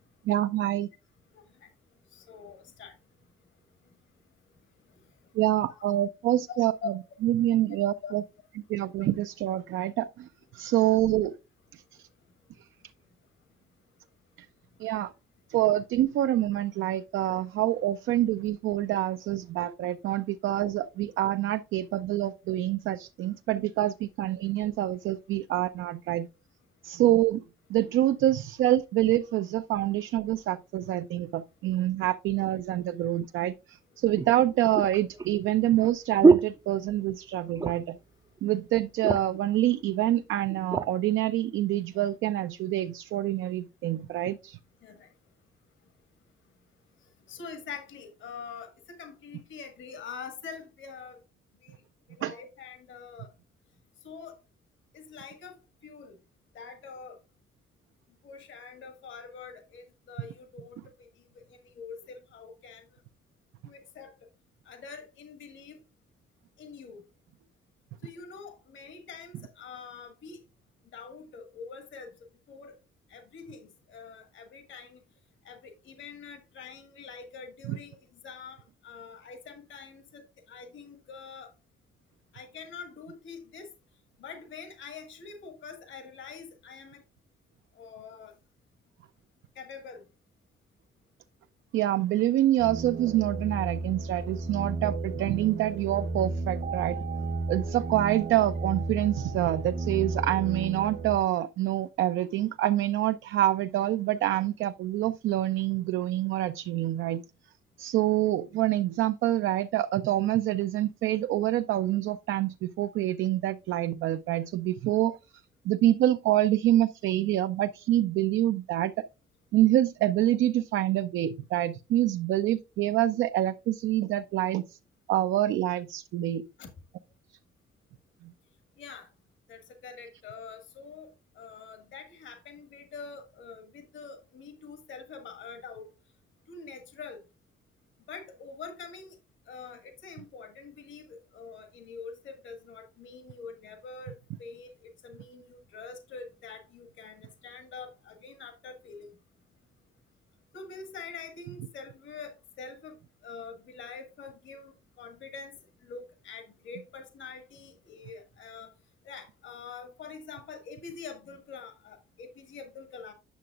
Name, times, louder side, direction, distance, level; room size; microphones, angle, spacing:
voice 1, 0.3-0.9 5.3-6.7 7.2-8.2 8.7-11.4 11.7-11.8 14.8-15.1 15.5-26.3 26.8-27.4 27.7-38.0 38.4-44.6 52.2-52.3 77.7-77.8 91.7-97.0 97.5-107.2 107.8-115.2 115.7-119.1 119.5-124.8 125.1-126.5, right 14 dB, 80° right, 0.5 m, -26 dB
voice 2, 1.3-1.7 2.1-2.9 5.7-5.9 6.5-6.9 8.0-8.1 19.8-19.9 44.8-45.1 47.0-51.2 51.6-51.7 52.2-53.3 54.0-54.4 54.9-55.6 55.8-56.2 56.5-57.2 58.2-62.8 63.6-64.1 64.6-65.8 66.6-67.0 68.0-70.4 70.9-72.1 72.5-72.7 73.1-75.0 75.4-81.5 82.3-83.7 84.2-87.0 87.7-88.3 89.5-90.0 126.6-126.7 128.8-129.1 129.5-131.1 131.3-135.9 136.5-137.2 138.1-139.1 139.5-149.1 150.5-153.0 153.2-158.7 159.0-163.1, left 5 dB, 75° left, 1.7 m, -45 dB
sound 1, 33.2-33.3 34.1-37.3 37.5-38.0 38.4-38.5 38.8-39.5 40.2-40.9 41.5-41.7, right 4 dB, 20° right, 0.4 m, -26 dB
sound 2, 92.6-101.2, right 3 dB, 55° right, 1.1 m, -33 dB
9.3 x 6.7 x 2.4 m
cardioid pair, 90°, 20 cm